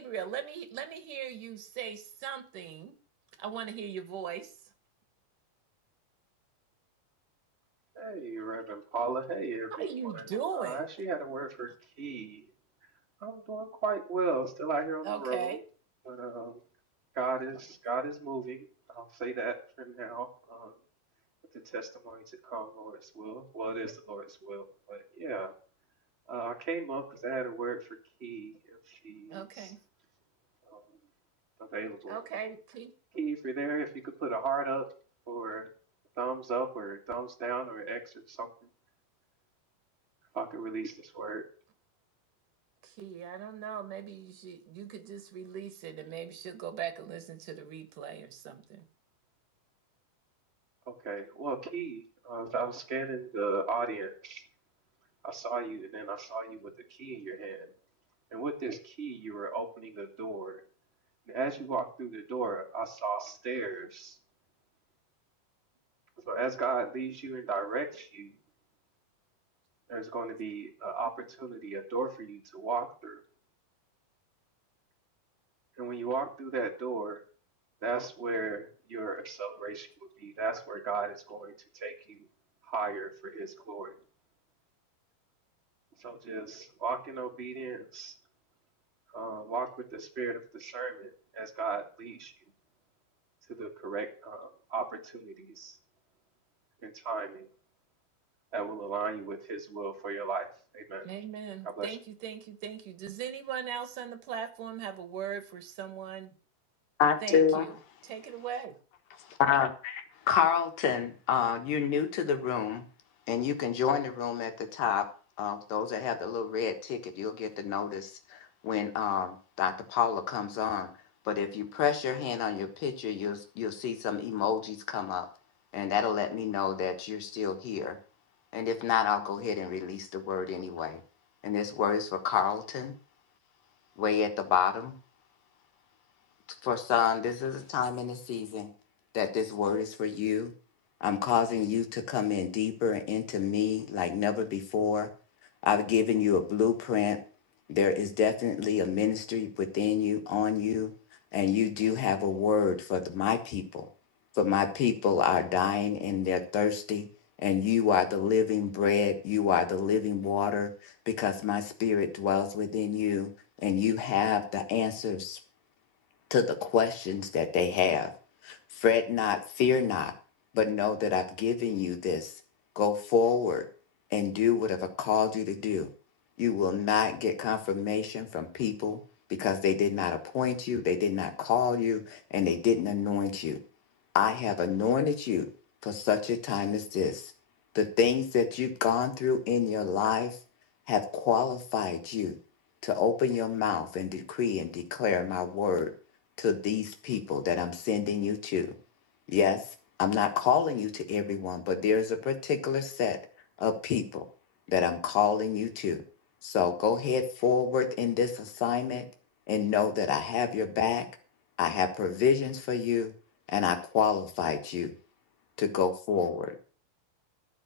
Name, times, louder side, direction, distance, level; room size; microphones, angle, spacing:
voice 1, 0.0-2.9 3.4-4.5 9.7-10.9 15.0-15.6 29.3-29.8 32.1-32.9 42.8-48.8 101.0-106.3 107.2-107.7 108.0-108.8, right 8 dB, 70° right, 2.8 m, -39 dB
voice 2, 7.9-10.2 10.5-11.7 12.0-12.4 13.2-15.6 16.0-16.6 17.1-20.7 21.6-25.5 26.3-27.8 28.2-29.7 30.7-30.8 31.7-32.2 33.1-33.9 34.2-34.8 35.3-35.7 36.2-38.5 40.3-41.4 50.9-54.4 55.2-56.7 57.0-57.7 58.3-60.6 61.3-64.1 66.2-68.4 69.9-71.1 71.4-73.2 75.8-77.2 77.8-79.9 80.2-82.2 82.7-83.9 86.0-88.1 89.1-92.3 93.6-95.8 96.8-97.5 98.5-100.5 100.7-101.1 101.6-101.9, right 4 dB, 25° right, 1.6 m, -36 dB
voice 3, 107.0-107.7 109.3-112.9 113.3-115.1 115.4-120.9 121.3-125.3 125.7-128.0 128.5-131.0 131.4-132.9 134.0-135.0 136.6-138.7 139.1-140.5 141.0-145.1 145.6-147.2 147.7-150.9 151.3-153.9 154.4-157.1 157.4-163.3 163.6-165.4 166.3-168.1 168.4-170.1 170.5-172.3 172.8-173.7 174.1-175.9 176.4-179.0 179.3-183.6 184.1-185.5 185.8-187.3 187.8-190.4 190.9-192.4 192.8-195.9 196.4-198.8 199.3-203.2 203.6-204.2 204.7-206.0 206.4-209.1 209.5-211.1 211.6-213.1 213.5-214.9 215.6-216.6, left 7 dB, 75° left, 3.1 m, -28 dB
14.0 x 5.3 x 7.8 m
omnidirectional pair, 4.1 m